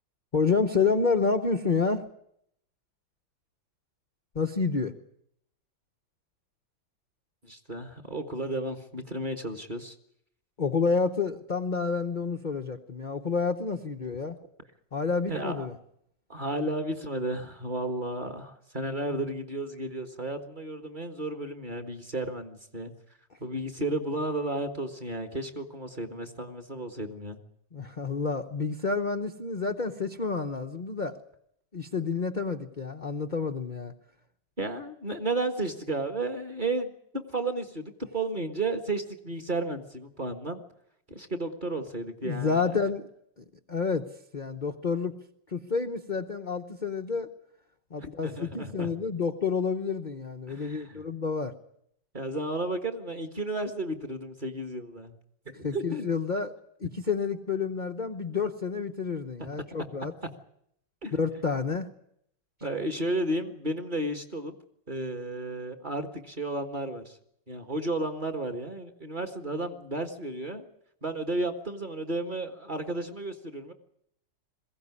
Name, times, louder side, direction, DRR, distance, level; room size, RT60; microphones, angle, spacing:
voice 1, 0.3-2.1 4.3-5.0 10.6-14.4 14.9-15.7 27.7-31.2 31.7-33.9 42.2-43.1 43.7-44.1 44.3-45.1 45.5-47.3 47.9-51.5 55.6-56.5 56.8-60.1 61.1-61.9, left 4 dB, 40° left, 5 dB, 0.6 m, -29 dB
voice 2, 7.4-9.9 15.3-15.7 16.3-22.9 23.4-27.4 34.6-40.6 41.1-42.8 48.0-48.9 50.5-51.0 52.1-55.1 55.4-56.1 59.4-59.5 61.0-61.1 62.6-64.5 64.9-67.2 67.5-70.7 71.0-73.7, right 2 dB, 25° right, 7 dB, 1.6 m, -33 dB
21.5 x 16.0 x 9.8 m, 0.73 s
omnidirectional pair, 2.1 m